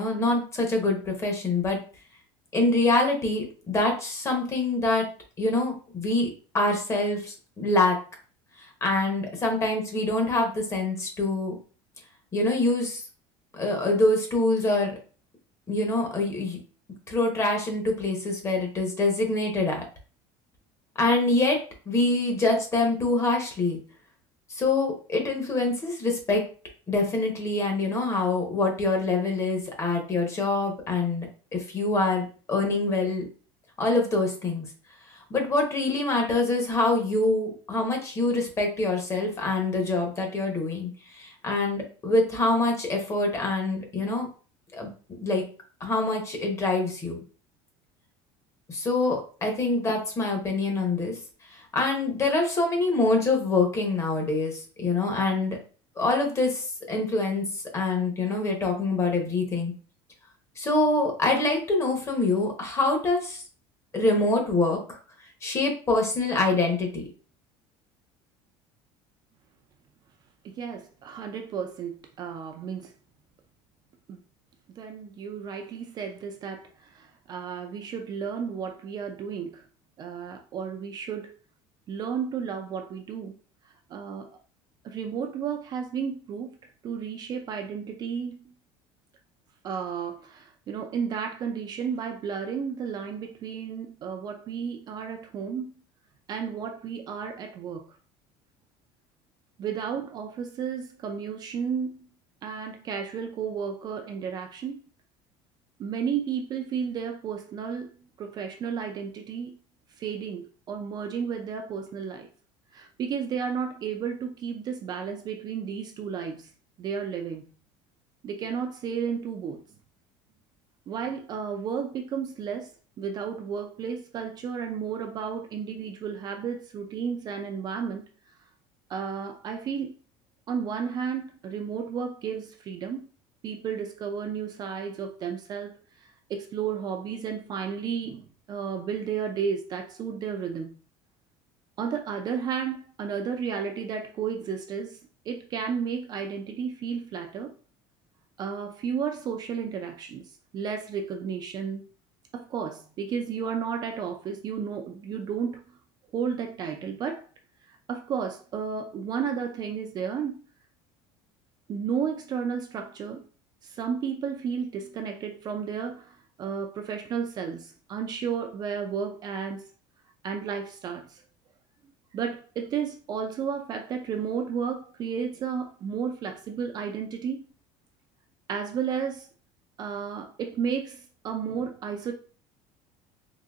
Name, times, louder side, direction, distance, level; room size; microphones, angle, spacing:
voice 1, 0.0-1.8 2.5-5.1 5.4-8.0 8.6-11.5 12.3-13.0 13.5-14.9 15.7-16.6 17.1-19.8 21.0-21.6 21.9-23.8 24.5-26.4 26.9-31.3 31.5-33.2 33.8-34.7 35.3-44.3 44.7-44.9 45.2-45.4 45.8-47.2 48.7-51.2 51.5-55.6 56.0-59.7 60.6-63.4 63.9-65.0 65.4-67.1, left 2 dB, 25° left, 0.9 m, -25 dB
voice 2, 70.4-72.9 74.1-74.2 74.8-76.7 76.9-79.6 80.0-81.3 81.9-83.4 83.9-84.3 84.8-86.6 86.8-88.5 89.6-95.7 96.3-97.8 99.6-102.1 102.4-104.8 105.8-107.9 108.2-109.6 110.0-112.3 112.7-116.5 116.8-117.5 118.2-119.6 120.9-128.0 128.9-129.9 130.5-133.0 133.4-135.8 136.3-140.7 141.8-145.0 145.3-147.5 148.4-150.3 150.5-151.9 152.3-155.6 156.1-157.2 157.9-160.4 161.7-163.2 163.7-169.6 170.2-171.2 172.1-177.4 178.5-179.3 179.8-182.1, right 7 dB, 35° right, 0.4 m, -32 dB
3.8 x 2.6 x 2.4 m
cardioid pair, 140°, 12 cm